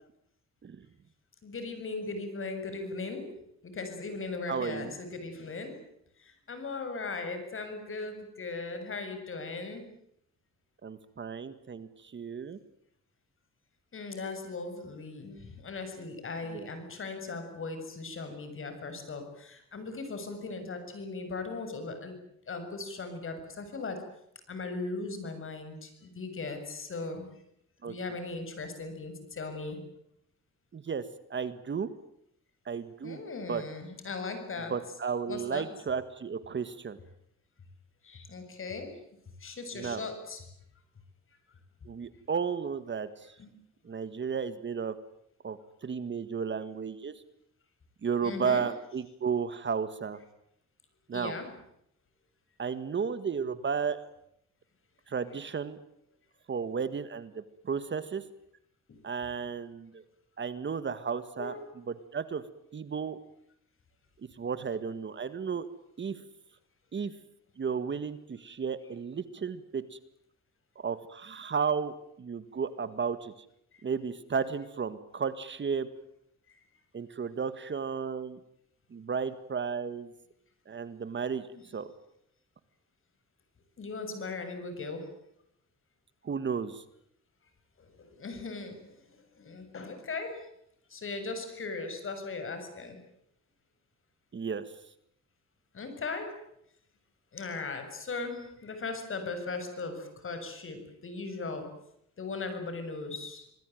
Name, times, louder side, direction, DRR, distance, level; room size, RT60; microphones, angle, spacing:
voice 1, 1.4-3.4 3.6-5.8 6.2-9.9 13.9-22.2 22.5-24.1 24.5-27.3 27.8-29.8 33.0-34.8 35.3-35.7 38.0-39.0 39.4-40.4 43.4-43.5 48.2-48.7 51.1-51.5 58.9-59.0 61.4-61.7 81.5-81.6 83.8-85.2 88.0-88.9 89.4-90.5 90.9-93.0 95.7-96.4 97.3-101.7 102.2-103.5, left 3 dB, 45° left, 8 dB, 7.3 m, -38 dB
voice 2, 4.5-4.9 10.8-12.6 16.5-16.7 27.8-27.9 30.7-31.1 31.3-31.9 32.7-33.2 33.5-33.6 34.7-37.0 39.7-40.1 41.9-43.4 43.9-45.0 45.4-47.1 48.0-50.2 51.1-51.4 52.6-54.1 55.1-55.8 56.5-58.2 59.0-60.0 60.4-61.6 61.9-62.4 62.7-63.2 64.4-65.7 66.0-66.2 66.9-67.1 67.6-70.0 70.8-73.3 73.8-75.9 76.9-78.4 78.9-80.1 80.7-81.4 81.7-81.9 86.2-86.8 94.3-94.7, right 6 dB, 40° right, 13 dB, 1.8 m, -33 dB
26.5 x 19.5 x 9.3 m, 0.74 s
cardioid pair, 115°, 29 cm